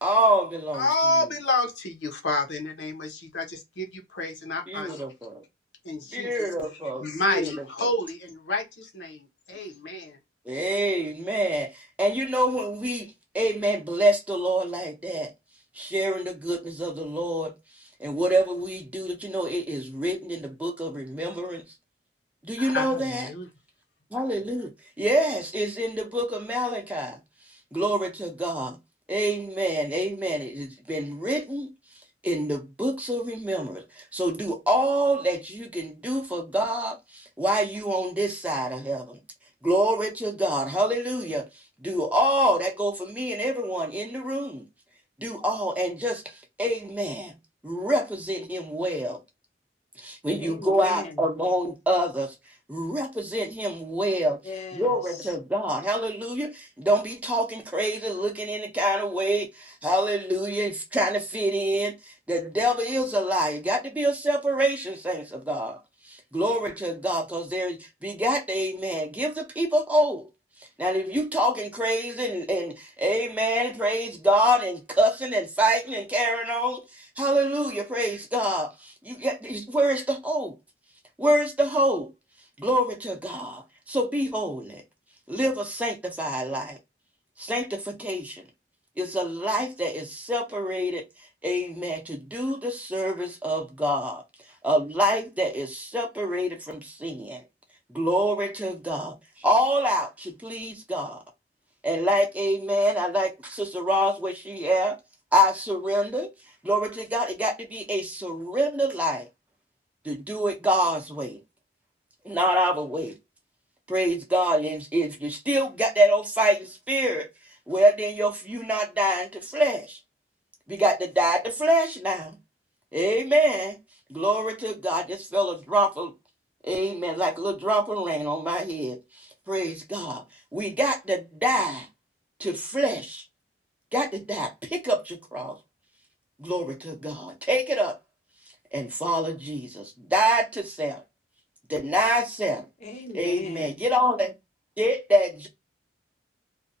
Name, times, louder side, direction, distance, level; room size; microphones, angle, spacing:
voice 1, 0.0-0.9 4.7-5.4 6.1-7.5 7.8-7.9 10.5-15.3 15.8-17.5 18.0-21.6 22.4-23.3 24.1-24.7 25.0-27.2 27.7-28.8 29.1-31.7 32.2-39.2 39.6-41.5 41.8-44.6 45.2-47.4 47.6-49.2 50.0-52.3 52.7-54.4 54.8-65.8 66.1-70.3 70.8-80.5 81.2-82.1 82.6-84.8 85.3-86.8 87.4-88.4 89.0-91.0 91.4-94.2 94.6-97.4 97.9-101.2 101.8-105.0 105.3-106.3 106.6-109.3 110.0-111.4 112.2-113.2 113.9-117.3 117.7-120.0 120.7-122.4 122.9-123.8 124.1-126.1 126.6-130.2 130.5-131.9 132.4-133.2 133.9-135.6 136.4-138.0 138.7-141.0 141.7-142.7 143.1-144.3 144.8-145.5, equal, 10° right, 0.5 m, -26 dB
voice 2, 0.7-5.0 5.8-6.5 7.0-10.2 22.6-23.5, left 2 dB, 90° left, 0.8 m, -29 dB
voice 3, 50.4-51.2 54.4-54.9 142.8-143.8, left 3 dB, 40° left, 0.6 m, -37 dB
2.6 x 2.2 x 2.6 m
head